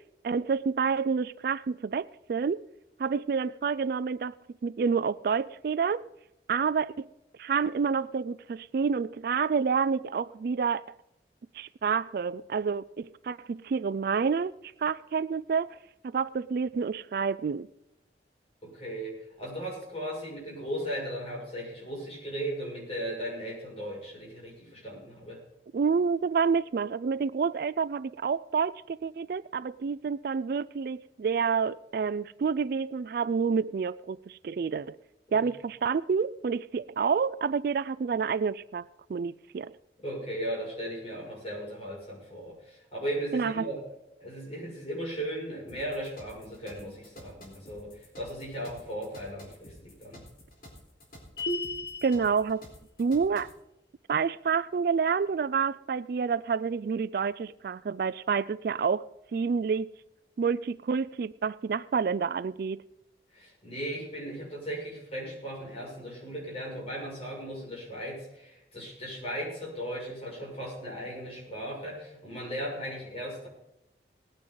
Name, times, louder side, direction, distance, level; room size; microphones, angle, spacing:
voice 1, 0.2-2.6 3.0-4.3 4.6-6.1 6.5-7.1 7.4-10.8 11.5-14.5 14.8-15.8 16.1-17.7 25.7-35.0 35.3-39.7 43.3-43.7 52.0-52.6 53.0-53.5 54.1-59.1 59.3-59.9 60.4-62.8, right 5 dB, 55° right, 0.3 m, -28 dB
voice 2, 18.6-25.4 35.3-35.4 40.0-43.8 44.2-50.3 63.3-73.5, equal, 35° left, 6.3 m, -37 dB
sound 1, 45.7-53.6, equal, 55° left, 3.9 m, -51 dB
sound 2, 51.4-52.2, left 2 dB, 70° left, 1.2 m, -33 dB
19.0 x 9.7 x 3.9 m
head